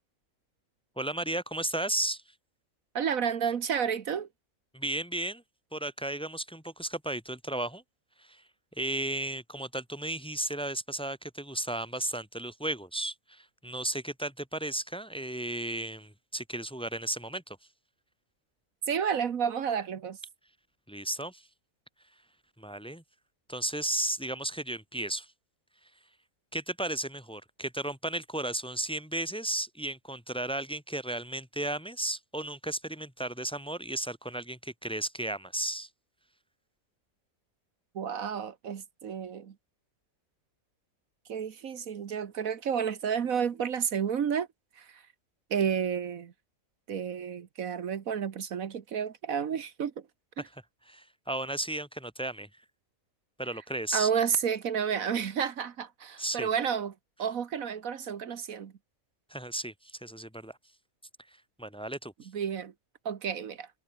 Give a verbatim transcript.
Hola María, ¿cómo estás? Hola Brandon, chévere, ¿y tú? Bien, bien. Por acá digamos que un poco escapadito del trabajo. Eh, como tal, tú me dijiste la vez pasada que te gustaban bastante los juegos. No sé qué tal te parezca eh, si quieres jugar en este momento. Sí, vale, vamos a darle pues. Listo, vale. Entonces, digamos que yo empiezo. ¿Qué te parece mejor? ¿Que te rompan el corazón cien veces y encontrar a alguien que realmente ames o nunca experimentar desamor y estar con alguien que crees que amas? Wow, este, qué difícil. Yo creo que bueno, esta vez me voy por la segunda, eh, de quedarme con la persona que creo que ame. Aún así, aunque no te ame, pero lo crees. Aún así que no me ame. Pero Sí, bueno, ojos que no ven, corazón que no siente. sí, sí, eso sí es verdad. Bueno, dale tú. Bien, ok, mira.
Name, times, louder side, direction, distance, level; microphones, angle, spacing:
voice 1, 1.0-2.2 4.7-5.4 5.7-7.8 8.2-8.4 8.8-17.6 20.9-21.4 22.6-23.0 23.5-25.3 26.5-35.9 50.9-52.5 53.4-54.1 56.2-56.5 59.3-60.6 61.6-62.1, right 1 dB, 5° left, 1.7 m, -34 dB
voice 2, 2.9-4.3 18.9-20.2 37.9-39.5 41.3-44.5 44.8-45.0 45.5-46.3 46.9-50.1 53.9-58.7 62.3-62.7 63.0-63.7, right 7 dB, 70° right, 1.6 m, -31 dB
omnidirectional pair, 1.5 m